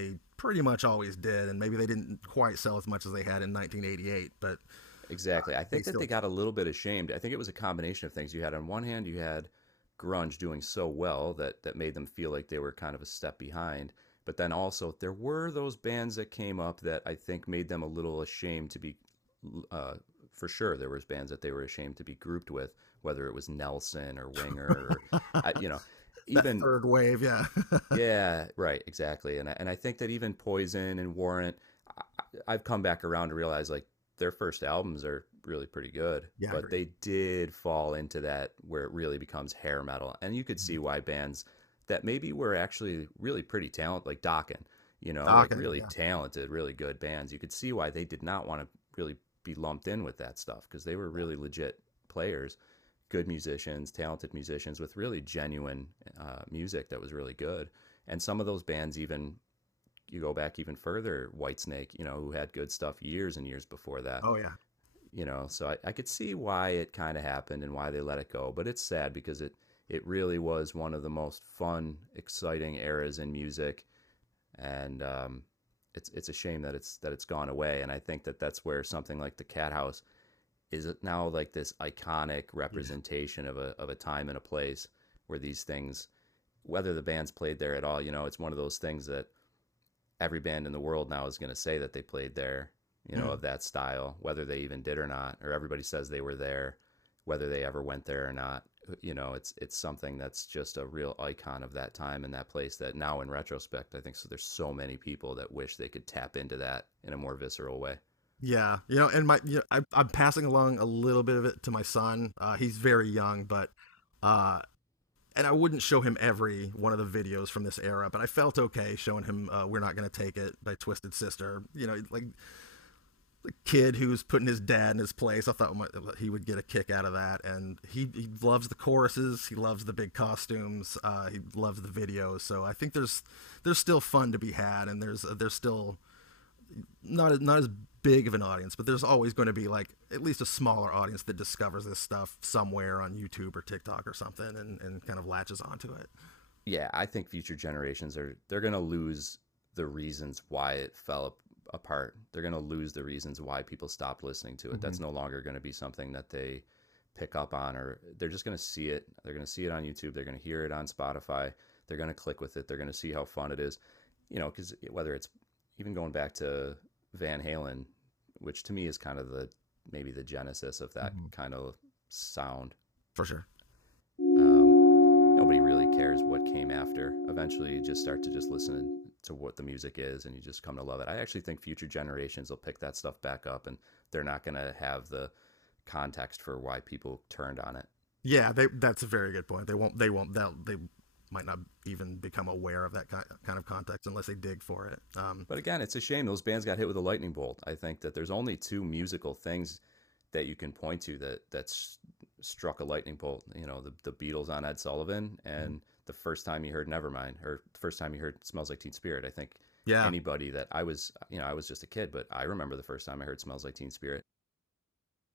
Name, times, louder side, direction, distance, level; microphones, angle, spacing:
voice 1, 0.0-5.5 5.7-6.0 24.4-24.8 25.1-25.5 26.3-28.0 36.4-36.6 40.6-40.8 45.2-45.9 64.2-64.5 82.7-82.8 93.1-93.3 108.4-113.7 114.2-114.7 115.3-122.8 123.4-136.0 136.7-146.3 154.7-155.0 171.0-171.3 173.2-173.4 188.2-190.9 191.3-195.4 205.6-205.7 209.9-210.1, left 2 dB, 65° left, 7.4 m, -30 dB
voice 2, 5.1-9.5 10.0-19.0 19.4-20.0 20.3-25.0 25.4-26.0 26.3-26.6 27.9-33.8 34.2-49.2 49.4-51.8 52.1-52.8 53.1-55.9 56.1-59.4 60.1-64.2 65.1-69.5 69.9-73.8 74.6-75.4 75.9-80.0 80.7-84.9 85.3-86.1 86.6-89.3 90.2-92.7 93.1-96.8 97.3-108.0 146.7-149.4 149.8-151.3 151.7-156.6 157.2-164.0 164.3-165.3 165.8-166.8 167.1-167.9 168.4-169.5 169.9-171.8 172.1-172.7 174.4-174.8 175.4-178.9 179.2-183.8 184.1-185.5 185.9-187.9 195.5-199.8 200.3-202.0 202.4-205.8 206.1-209.5 210.0-214.2, left 1 dB, 15° left, 7.2 m, -37 dB
sound 1, 174.2-179.0, left 2 dB, 50° left, 1.9 m, -24 dB
head